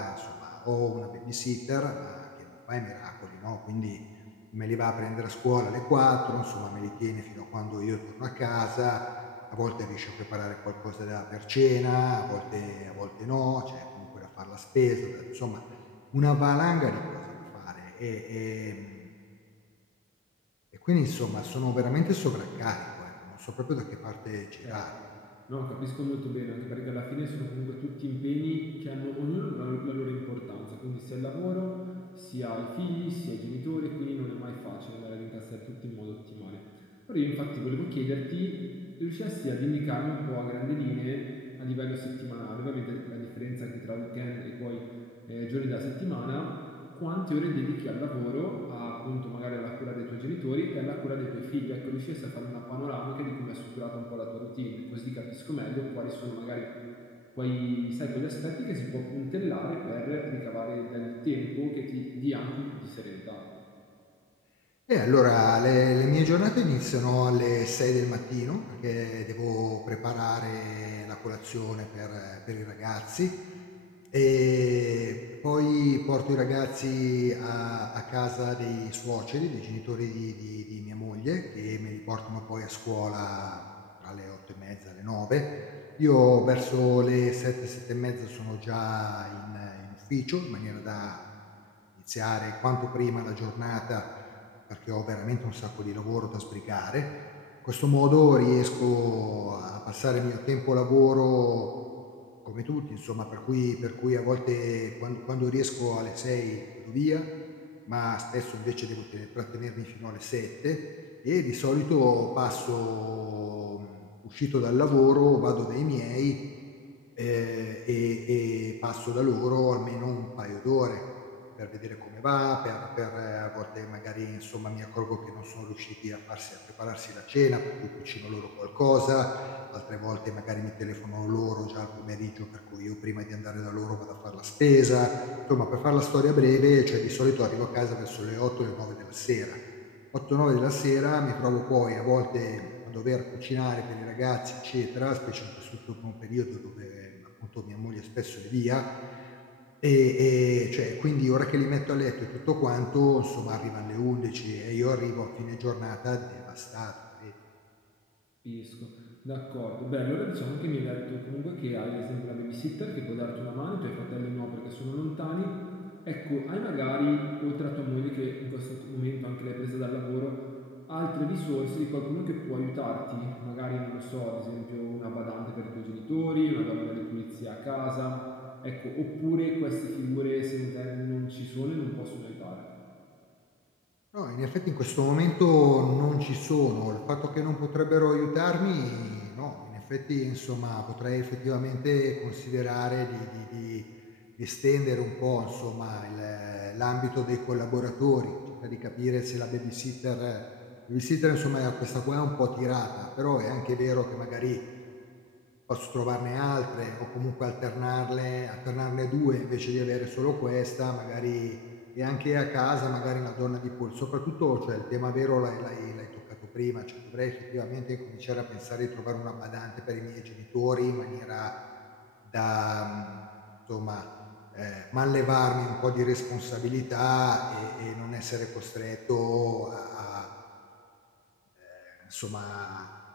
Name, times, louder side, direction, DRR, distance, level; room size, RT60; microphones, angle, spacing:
voice 1, 0.0-2.3 2.7-4.0 4.5-9.0 9.5-15.6 16.1-17.2 17.5-19.1 20.8-24.9 64.9-73.3 74.1-75.2 75.4-83.7 84.0-85.7 86.0-91.2 92.1-94.0 94.7-97.1 97.6-101.7 102.5-107.3 107.9-110.8 111.2-116.4 117.2-121.0 121.6-127.6 128.0-132.5 132.7-135.1 135.5-139.6 140.3-147.2 147.6-149.4 149.8-152.1 152.5-156.9 157.2-157.3 184.1-193.8 194.4-198.3 198.6-200.4 200.9-204.6 205.7-211.6 211.9-216.1 216.5-221.5 222.3-223.3 223.7-224.1 224.5-230.3 231.6-232.9, left 5 dB, 85° left, 7 dB, 0.3 m, -28 dB
voice 2, 25.5-31.9 32.2-36.6 37.1-38.6 39.0-41.3 41.6-44.8 45.3-46.6 46.9-56.7 57.4-63.4 158.4-158.9 159.2-165.7 166.1-170.5 170.9-178.2 178.6-182.6, left 1 dB, 25° left, -1 dB, 0.6 m, -33 dB
12.5 x 4.8 x 4.8 m, 2.5 s
head